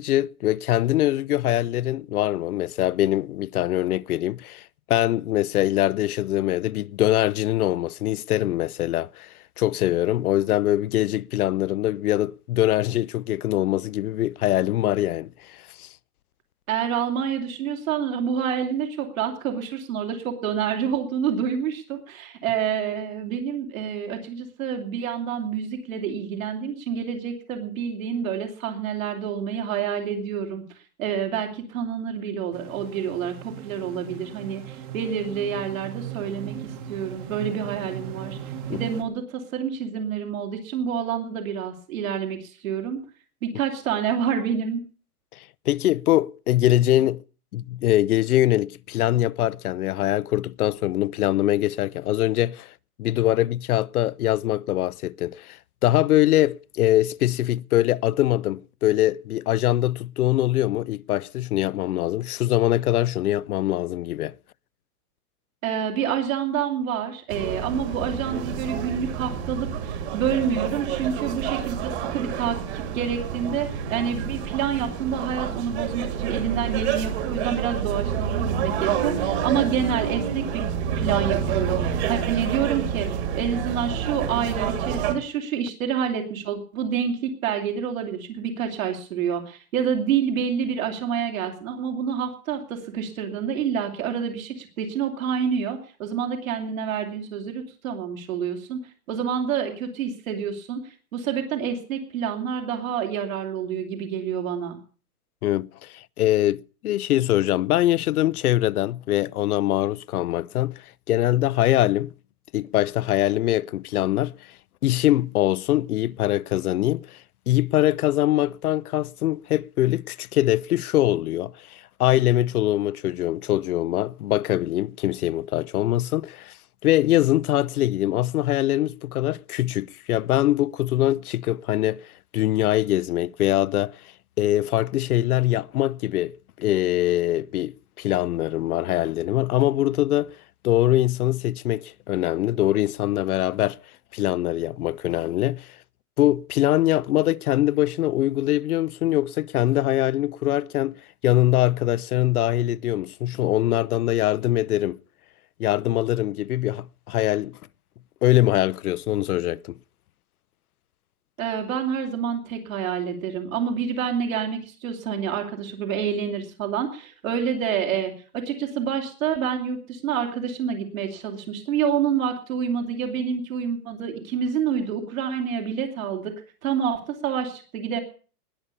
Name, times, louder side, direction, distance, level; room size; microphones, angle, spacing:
voice 1, 0.0-15.9 38.7-38.8 45.4-47.2 47.5-52.7 53.0-64.3 105.4-112.1 112.5-114.3 114.8-117.2 117.5-126.6 126.8-134.0 134.4-140.4 140.6-143.8 144.1-145.8 146.2-155.0 155.6-157.6 158.2-159.8, left 14 dB, 75° left, 0.6 m, -23 dB
voice 2, 16.7-30.6 31.0-43.0 43.4-44.8 65.6-80.6 81.0-98.8 99.1-104.8 161.4-176.3 176.6-178.0, right 8 dB, 60° right, 3.1 m, -28 dB
sound 1, 32.5-39.0, right 9 dB, 25° right, 1.2 m, -38 dB
sound 2, 67.3-85.1, right 8 dB, 45° right, 2.7 m, -28 dB
20.0 x 7.0 x 8.5 m
hypercardioid pair, 165°, 46 cm